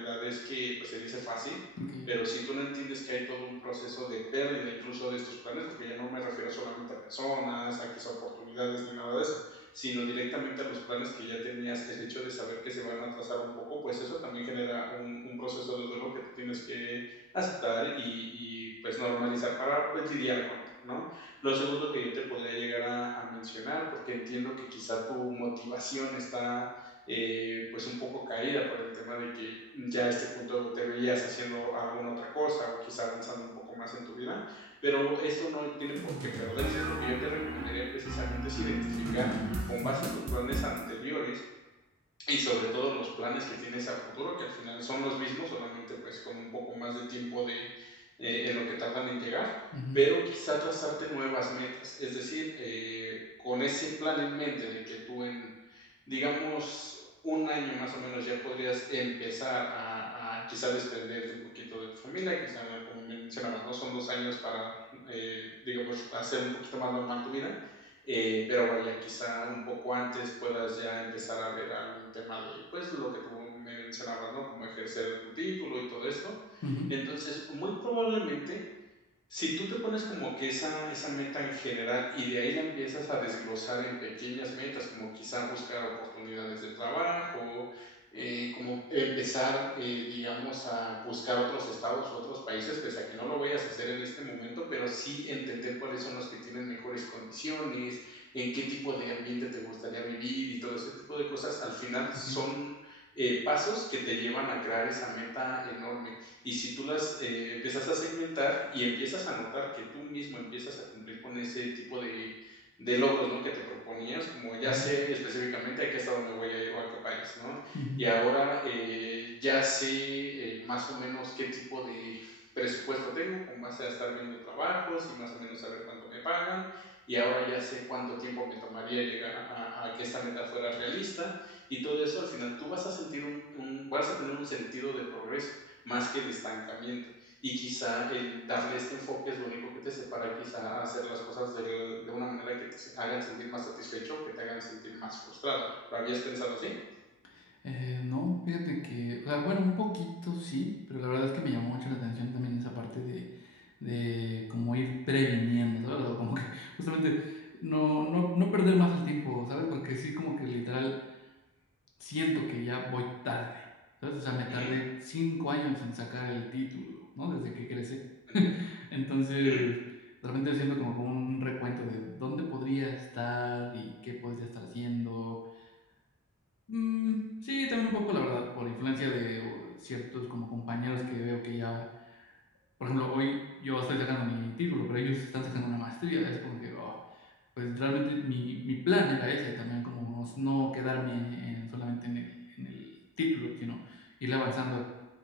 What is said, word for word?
La verdad es que pues, se dice fácil, okay. pero si tú no entiendes que hay todo un proceso de pérdida incluso de estos planes, porque ya no me refiero solamente a personas, a que son oportunidades ni nada de eso, sino directamente a los planes que ya tenías, el hecho de saber que se van a atrasar un poco, pues eso también genera un, un proceso de duelo que tú tienes que aceptar y, y pues normalizar para pues, lidiar con, ¿no? Lo segundo que yo te podría llegar a, a mencionar, porque entiendo que quizá tu motivación está eh, pues un poco caída por el tema de que ya a este punto te veías haciendo alguna otra cosa o quizá avanzando un poco más en tu vida, pero esto no tiene por qué perderse. Lo que yo te recomendaría precisamente es identificar con base en tus planes anteriores y sobre todo los planes que tienes a futuro, que al final son los mismos, solamente pues con un poco más de tiempo de Eh, en lo que tardan en llegar, uh-huh. pero quizá trazarte nuevas metas, es decir, eh, con ese plan en mente de que tú en, digamos, un año más o menos ya podrías empezar a, a quizá desprenderte un poquito de tu familia, quizá como mencionabas, no son dos años para, eh, digamos, hacer un poquito más normal tu vida, eh, pero vaya, quizá un poco antes puedas ya empezar a ver algún tema de, pues, lo que tú me mencionabas, ¿no? Como ejercer tu título y todo esto. Uh-huh. Entonces, muy probablemente, si tú te pones como que esa, esa meta en general y de ahí la empiezas a desglosar en pequeñas metas, como quizá buscar oportunidades de trabajo, eh, como empezar, eh, digamos, a buscar otros estados u otros países, pese a que no lo vayas a hacer en este momento, pero sí entender cuáles son los que tienen mejores condiciones, en qué tipo de ambiente te gustaría vivir y todo ese tipo de cosas, al final son eh, pasos que te llevan a crear esa meta enorme. Y si tú las eh, empiezas a segmentar y empiezas a notar que tú mismo empiezas a cumplir con ese tipo de, de logros, ¿no? Que te proponías, como ya sé específicamente a qué estado me voy a ir o a qué país, ¿no? Y ahora eh, ya sé eh, más o menos qué tipo de presupuesto tengo con base a estar viendo trabajos y más o menos saber cuánto me pagan, y ahora ya sé cuánto tiempo me tomaría llegar a, a que esta meta fuera realista, y todo eso al final tú vas a sentir un, un, vas a tener un sentido de progreso más que de estancamiento, y quizá el darle este enfoque es lo único que te separa quizá hacer las cosas de, de una manera que te hagan sentir más satisfecho, que te hagan sentir más frustrado. ¿Lo habías pensado así? Eh, no, fíjate que, o sea, bueno, un poquito sí, pero la verdad es que me llamó mucho la atención también esa parte de, de como ir previniendo, ¿sabes? O como que justamente no, no, no perder más el tiempo, ¿sabes? Porque sí, como que literal siento que ya voy tarde, ¿sabes? O sea, me tardé cinco años en sacar el título, ¿no? Desde que crecí. Entonces, de repente haciendo como, como un recuento de dónde podría estar y qué podría estar haciendo. Mm, sí, también un poco, la verdad, por influencia de ciertos como compañeros que veo que ya, por ejemplo, hoy yo estoy sacando mi título, pero ellos están sacando una maestría, es como que, oh, pues realmente mi, mi plan era ese, también como no quedarme en, solamente en el, en el título, sino ir avanzando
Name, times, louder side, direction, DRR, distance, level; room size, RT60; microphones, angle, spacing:
voice 1, 0.0-1.6 2.1-16.1 16.4-17.0 17.3-41.4 42.3-64.8 65.0-76.6 76.9-78.6 79.3-146.7 164.5-164.7 168.3-168.4 169.4-169.6, right 1 dB, 20° left, -5 dB, 0.7 m, -35 dB
voice 2, 1.8-2.1 39.8-40.0 49.7-50.0 76.6-76.9 102.3-102.4 114.7-114.8 117.7-118.0 147.3-160.9 162.0-163.6 164.0-168.0 168.3-169.7 170.2-175.4 176.7-181.9 182.8-187.0 187.6-192.3 192.6-192.9 193.2-194.8, left 2 dB, 90° left, 1 dB, 0.5 m, -33 dB
sound 1, 36.0-40.8, right 1 dB, 60° right, 0.4 m, -35 dB
2.8 x 2.5 x 2.9 m, 1.1 s
head